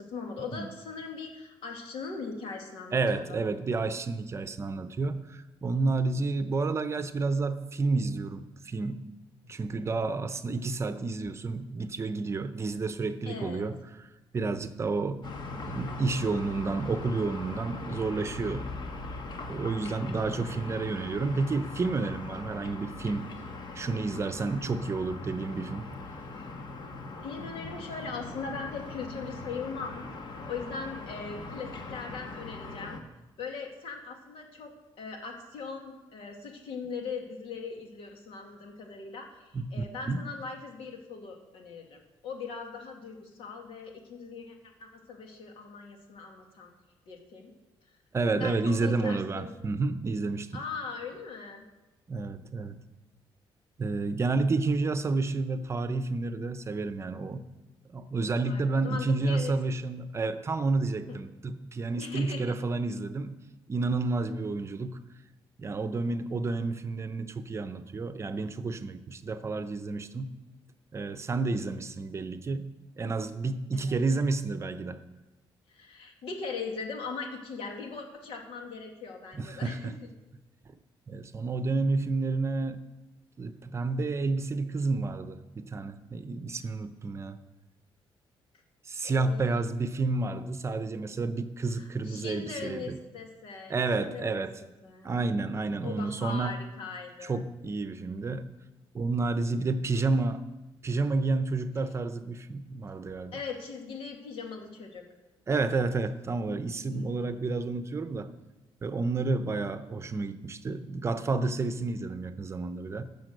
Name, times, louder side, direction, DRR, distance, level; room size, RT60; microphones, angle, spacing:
voice 1, 0.0-3.4 13.3-13.6 27.2-33.0 33.4-34.7 35.0-46.7 47.1-47.5 48.4-49.5 50.5-51.6 58.4-59.5 61.1-61.2 62.0-62.6 73.7-74.2 75.7-79.9 89.0-89.6 91.8-94.4 94.8-97.4 103.3-105.0 106.9-107.4, left 5 dB, 85° left, 3 dB, 2.2 m, -40 dB
voice 2, 2.9-9.1 9.5-15.3 15.6-18.7 19.5-23.3 23.7-25.9 39.5-39.7 40.1-40.2 48.1-50.6 52.1-52.8 53.8-57.4 57.9-63.4 63.7-65.0 65.6-70.3 70.9-75.0 79.3-80.0 80.7-80.8 81.1-82.8 83.4-87.4 88.9-93.0 93.7-94.5 95.0-96.6 97.2-98.5 98.9-100.4 100.8-103.4 105.5-108.3 108.8-113.0, right 3 dB, 30° right, 11 dB, 0.7 m, -30 dB
sound 1, 15.2-33.0, left 3 dB, 55° left, 1.4 m, -41 dB
14.0 x 7.0 x 6.6 m, 1.0 s
cardioid pair, 135°, 9 cm